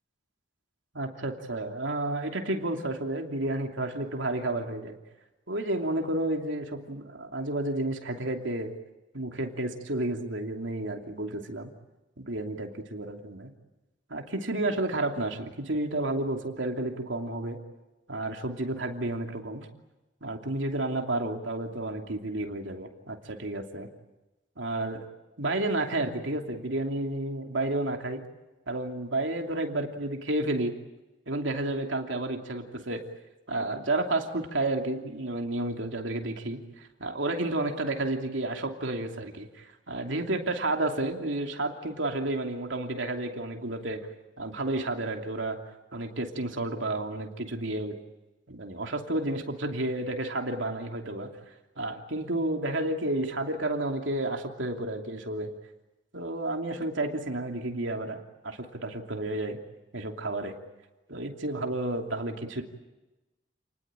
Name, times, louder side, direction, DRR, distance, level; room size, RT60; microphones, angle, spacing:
voice 1, 0.9-5.0 5.5-8.7 9.1-11.7 12.2-13.5 14.1-17.6 18.1-19.7 20.2-23.9 24.6-25.0 25.4-28.2 28.7-30.7 31.3-33.0 33.5-44.1 44.4-45.6 45.9-48.0 48.5-51.3 51.8-55.5 56.1-59.6 59.9-60.6 61.1-62.6, right 2 dB, 75° right, 3 dB, 2.9 m, -31 dB
29.0 x 20.0 x 9.0 m, 1.1 s
head